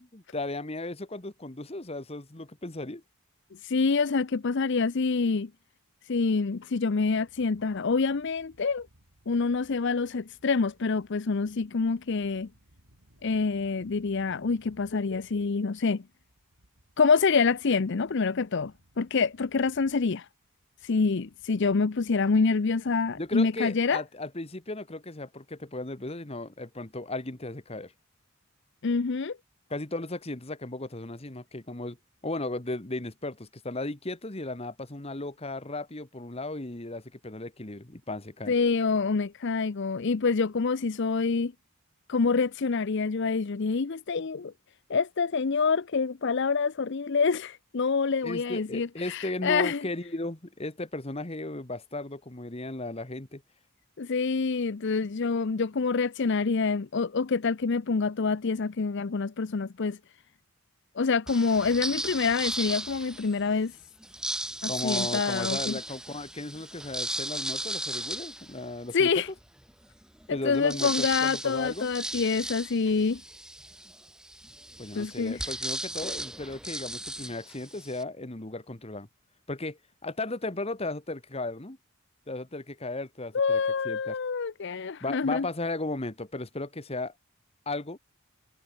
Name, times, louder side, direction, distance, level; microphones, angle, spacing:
voice 1, 0.0-3.0 23.2-27.9 29.7-32.0 32.2-38.5 48.2-53.4 64.7-69.1 70.3-71.9 74.8-79.1 79.5-81.8 82.3-84.1 85.0-87.1 87.6-88.0, left 2 dB, 30° left, 1.5 m, -36 dB
voice 2, 3.6-5.5 6.1-8.9 9.3-12.5 13.2-16.0 17.0-20.3 20.8-24.0 28.8-29.4 38.5-41.5 42.1-44.5 44.9-49.9 54.0-60.0 60.9-63.7 64.6-65.8 68.9-69.3 70.3-73.2 74.9-75.4 83.3-85.5, left 4 dB, 55° left, 0.6 m, -26 dB
sound 1, 7.0-23.4, equal, 85° right, 7.4 m, -63 dB
sound 2, 61.3-63.4 64.0-69.2 69.7-69.8 70.0-78.0, right 1 dB, 5° right, 1.1 m, -35 dB
head